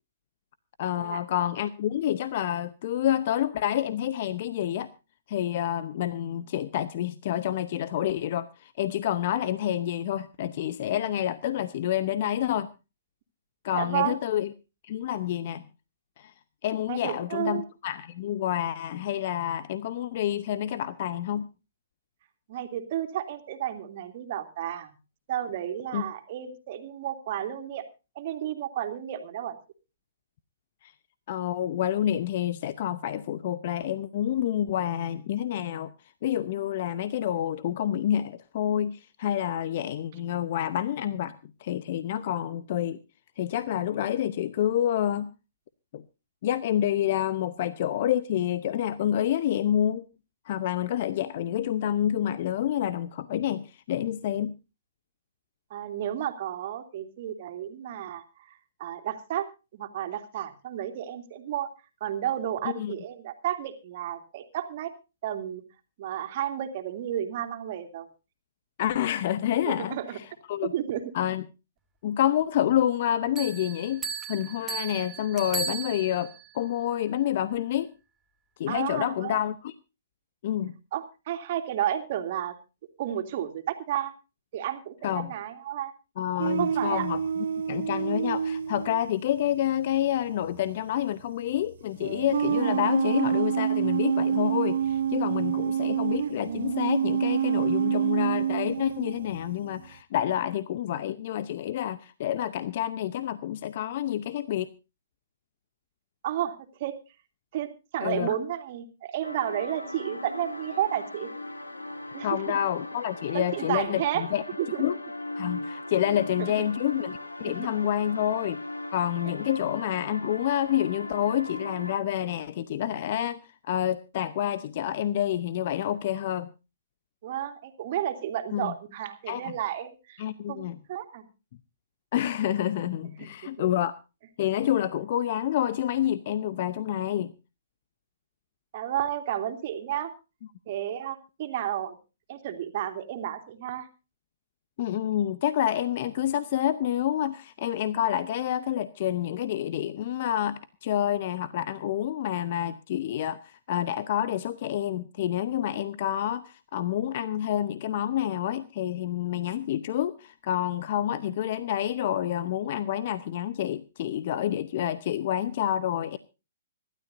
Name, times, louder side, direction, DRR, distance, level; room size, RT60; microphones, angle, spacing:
voice 1, 0.8-4.9 5.3-12.7 13.6-14.5 14.8-15.6 16.2-16.3 16.6-21.5 25.9-26.0 30.8-30.9 31.3-35.9 36.2-41.3 41.6-43.0 43.4-45.3 45.9-46.0 46.4-50.0 50.5-54.5 62.6-63.0 68.8-70.7 71.1-71.4 72.0-77.9 78.6-79.7 80.4-80.8 85.0-85.3 86.2-87.2 87.7-104.7 108.0-108.4 112.2-114.4 114.8-115.0 115.3-118.6 118.9-126.5 128.5-128.7 129.3-129.6 130.2-130.8 132.1-134.0 134.4-137.3 144.8-166.2, left 11 dB, 50° left, 15 dB, 0.8 m, -28 dB
voice 2, 13.7-14.2 16.9-17.6 22.5-24.9 25.3-27.8 28.2-29.5 55.7-58.2 58.8-59.5 59.7-61.7 62.0-64.9 65.2-65.6 66.0-68.1 69.7-70.2 70.7-71.1 78.7-79.4 80.9-82.5 83.0-84.1 84.5-85.9 86.6-87.1 95.5-95.9 106.2-106.9 107.5-111.3 112.1-112.6 113.3-114.2 114.6-114.8 116.4-116.5 117.5-117.6 127.2-131.3 133.2-133.3 138.7-140.1 140.7-142.0 142.3-143.9, right 11 dB, 45° right, 6 dB, 2.7 m, -32 dB
Bell, 73.4-76.4, right 5 dB, 15° right, 2.0 m, -35 dB
sound 1, 86.4-89.7 90.6-90.7 92.0-99.7, right 9 dB, 60° right, 0.8 m, -27 dB
sound 2, 109.2-122.0, left 2 dB, 90° left, 2.4 m, -38 dB
26.0 x 12.5 x 2.7 m, 0.30 s
figure-of-eight pair, 125°, 0 cm